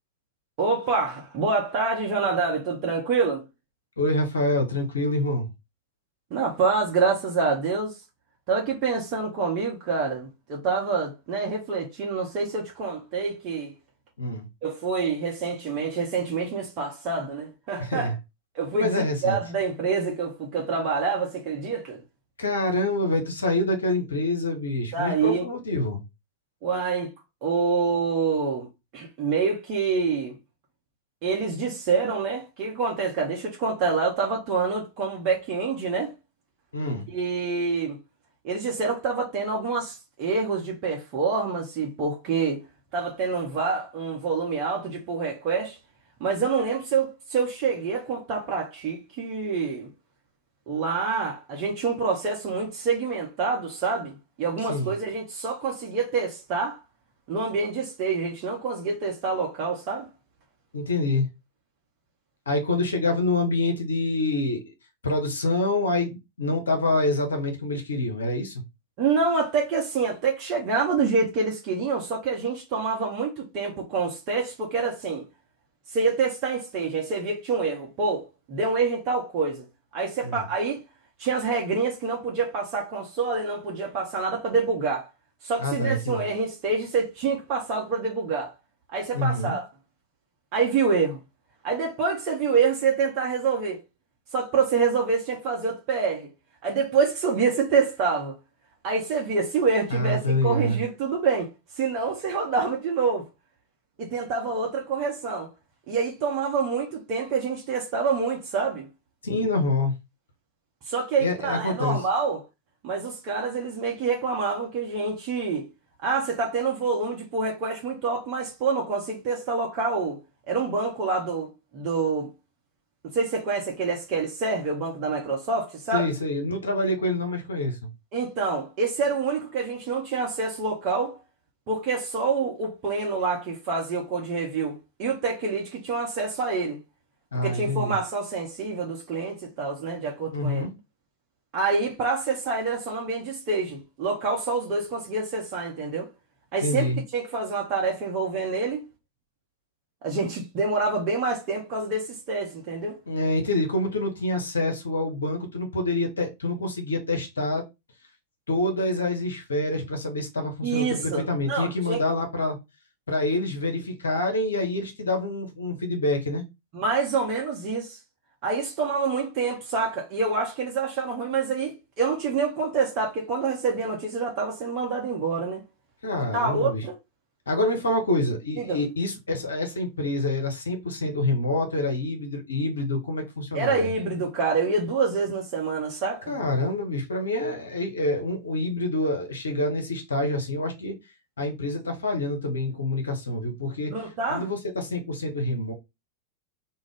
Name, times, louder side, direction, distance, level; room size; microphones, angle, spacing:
voice 1, 0.6-3.4 6.3-8.0 8.5-13.7 14.6-18.1 18.5-22.0 24.9-25.4 26.6-27.1 27.4-28.7 28.9-30.4 31.2-36.1 37.1-38.0 38.4-42.6 42.9-45.8 46.2-49.9 50.7-56.8 57.3-60.1 69.0-75.2 75.9-79.6 79.9-80.8 81.2-85.1 85.4-88.5 88.9-89.7 90.5-91.2 91.6-93.8 94.3-96.3 96.6-98.3 98.8-101.5 101.8-103.3 104.0-105.5 105.9-108.9 110.9-112.4 112.8-115.7 116.0-120.2 120.5-122.3 123.1-126.1 128.1-131.2 131.7-136.8 137.4-140.7 141.5-146.1 146.5-148.8 150.0-153.0 160.6-162.0 166.7-168.0 168.4-175.6 176.3-176.9 178.6-178.8 183.5-186.3 193.9-194.5, right 4 dB, 40° right, 0.8 m, -26 dB
voice 2, 4.0-5.5 14.2-14.5 17.8-18.1 18.7-19.4 22.4-26.0 36.7-37.1 54.7-54.9 60.7-61.3 62.5-64.6 65.0-68.6 80.2-80.4 85.6-86.2 89.1-89.6 99.9-100.8 109.2-110.0 111.2-112.0 125.9-127.8 137.3-137.9 140.3-140.7 146.6-147.0 153.1-157.6 158.5-162.6 163.1-166.4 176.0-176.8 177.5-183.9 186.3-191.0 191.4-193.9 194.3-195.7, left 2 dB, 70° left, 0.8 m, -26 dB
2.4 x 2.2 x 3.3 m
figure-of-eight pair, 90°, 0 cm